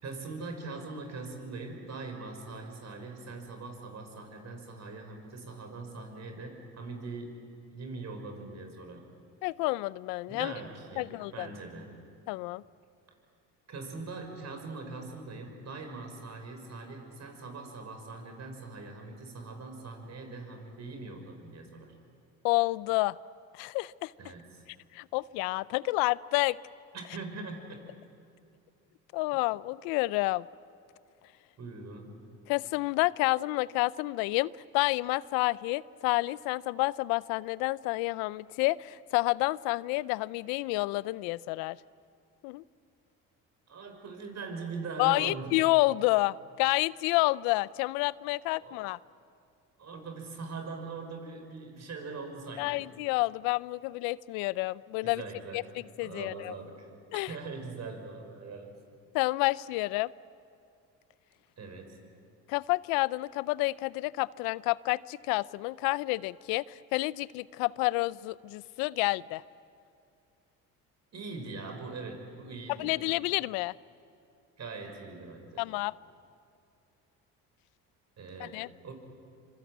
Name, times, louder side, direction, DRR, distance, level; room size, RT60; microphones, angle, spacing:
voice 1, 0.0-7.3 7.7-9.0 10.3-11.9 13.7-21.9 24.2-24.6 26.9-27.8 31.6-32.2 43.7-45.6 48.6-48.8 49.8-52.8 55.0-55.6 56.0-56.9 57.2-58.8 61.6-62.0 71.1-73.1 74.6-75.6 78.2-78.6 78.8-78.9, right 3 dB, 50° right, 4 dB, 5.9 m, -42 dB
voice 2, 9.4-10.5 11.0-11.5 12.3-12.6 22.4-23.2 23.5-24.1 24.9-26.6 29.1-30.4 32.5-41.8 42.4-42.6 45.0-49.0 52.6-55.2 55.5-55.6 56.0-56.5 57.1-57.3 59.1-60.1 62.5-69.4 72.8-73.7 75.6-75.9 78.4-78.7, left 21 dB, 85° left, 20 dB, 0.6 m, -29 dB
25.5 x 25.0 x 9.2 m, 2.4 s
supercardioid pair, 75°, 35 cm